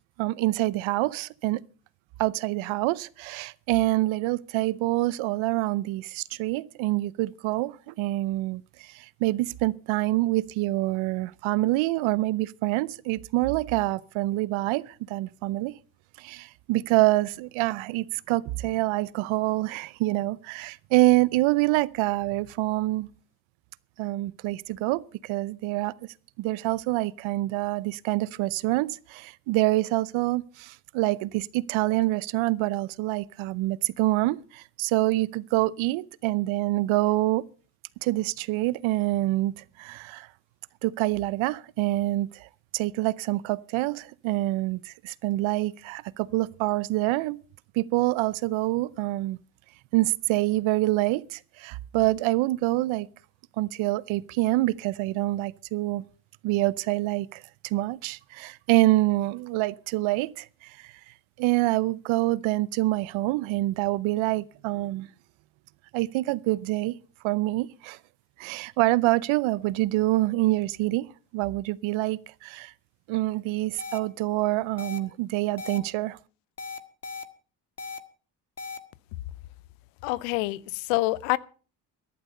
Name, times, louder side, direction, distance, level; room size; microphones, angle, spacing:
voice 1, 0.2-1.6 2.2-15.7 16.2-23.1 24.0-26.0 26.4-37.4 38.0-40.3 40.8-42.5 42.7-47.4 47.8-49.4 49.9-53.1 53.6-56.0 56.4-60.9 61.4-65.1 65.9-67.0 67.2-68.0 68.4-71.1 71.3-72.7 73.1-76.2, right 18 dB, 70° right, 0.7 m, -26 dB
sound 1, 73.8-74.0 74.8-75.0 75.6-75.8 76.6-77.2 77.8-78.0 78.6-78.8, left 4 dB, 30° left, 1.7 m, -37 dB
voice 2, 80.0-81.4, left 20 dB, 85° left, 0.7 m, -26 dB
14.0 x 11.5 x 5.4 m
hypercardioid pair, 55°, 48 cm